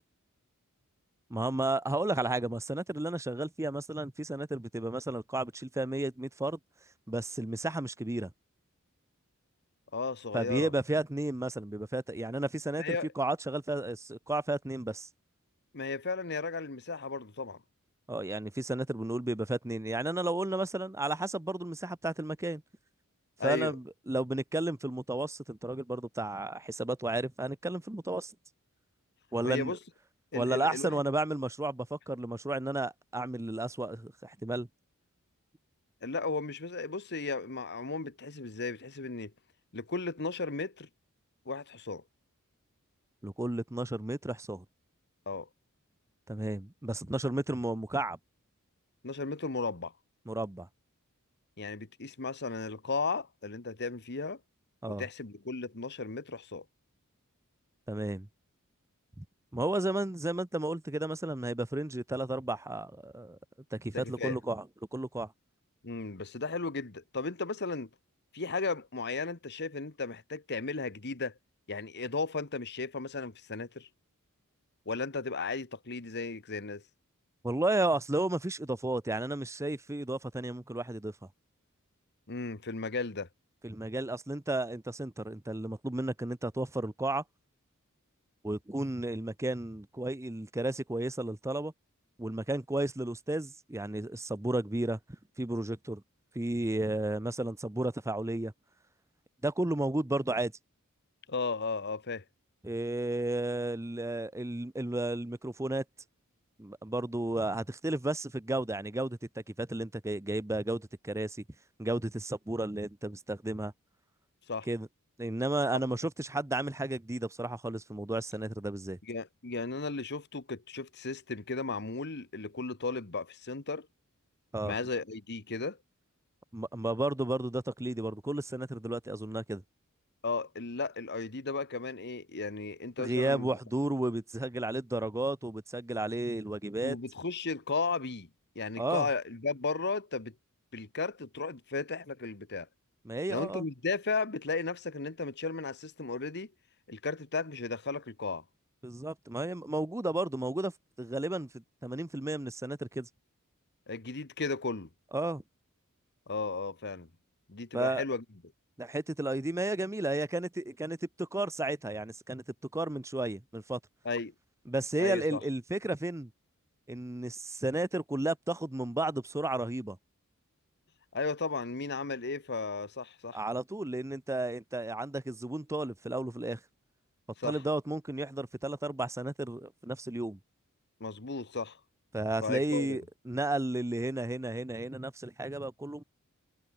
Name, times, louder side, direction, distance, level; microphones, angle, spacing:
voice 1, 1.3-6.6 7.1-8.3 10.3-15.1 18.1-22.6 23.4-28.3 29.3-29.8 30.3-34.7 43.2-44.6 46.3-48.2 50.3-50.7 54.8-55.0 57.9-58.3 59.2-59.3 59.5-63.4 63.7-64.7 64.9-65.3 77.4-81.1 83.6-87.2 88.4-91.7 92.2-95.0 95.4-96.0 96.3-98.5 99.4-100.5 102.6-105.8 106.6-111.4 111.8-113.7 114.7-114.9 115.2-119.0 124.5-124.7 126.5-129.6 133.0-137.0 138.8-139.1 143.1-143.6 148.8-150.7 151.0-153.1 155.1-155.4 157.7-158.0 158.8-162.4 162.7-163.8 164.7-166.3 166.9-170.0 173.3-176.6 177.4-180.4 182.1-186.0, right 2 dB, 15° right, 0.8 m, -33 dB
voice 2, 9.9-10.7 12.8-13.1 15.7-17.6 23.4-23.7 29.4-29.8 30.3-31.0 36.0-39.3 39.7-40.9 41.4-42.0 45.3-45.5 49.0-49.9 51.6-54.4 54.9-56.6 63.9-64.4 65.8-67.9 68.3-71.3 71.7-73.9 74.8-76.8 82.3-83.3 101.3-102.2 114.5-114.7 115.7-115.8 119.1-123.9 124.6-125.8 130.2-133.5 136.8-138.3 138.5-140.3 140.7-142.7 143.3-146.5 146.9-148.4 153.9-154.9 156.3-157.1 157.5-158.2 164.0-164.3 165.0-165.4 171.1-173.4 177.4-177.6 181.0-181.8 182.4-183.0, left 4 dB, 50° left, 1.5 m, -35 dB
head